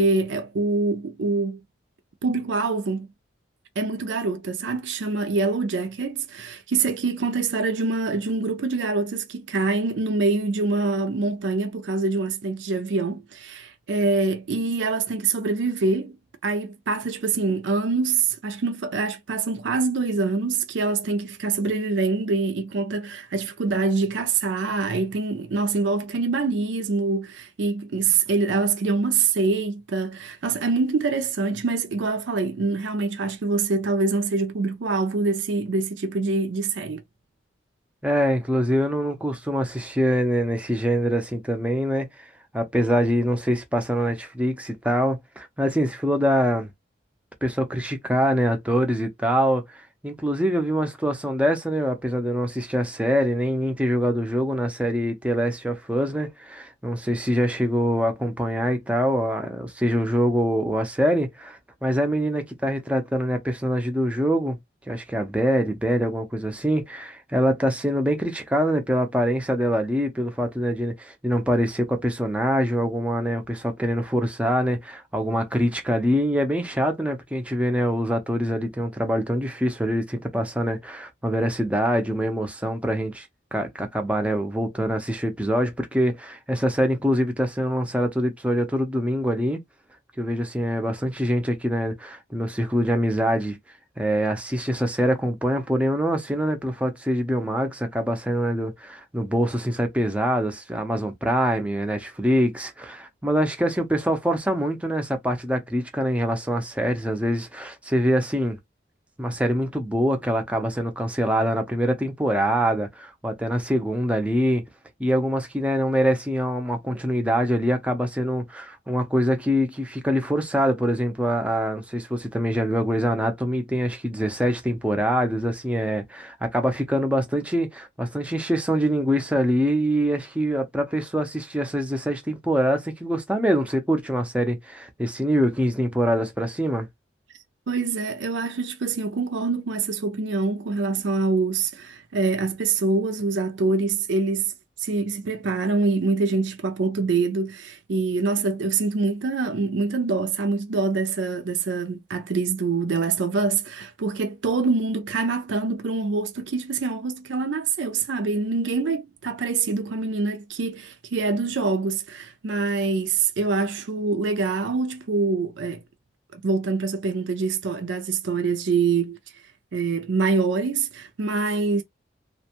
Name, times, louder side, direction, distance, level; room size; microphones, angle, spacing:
voice 1, 0.0-1.6 2.2-3.1 3.8-16.1 16.4-37.0 137.7-144.5 144.8-165.8 166.3-169.2 169.7-171.8, right 4 dB, 70° right, 0.4 m, -25 dB
voice 2, 38.0-42.3 42.5-46.7 47.4-64.6 64.9-89.6 90.2-93.6 94.0-108.6 109.2-114.6 115.0-136.9, equal, 5° right, 0.5 m, -24 dB
2.4 x 2.2 x 2.8 m
head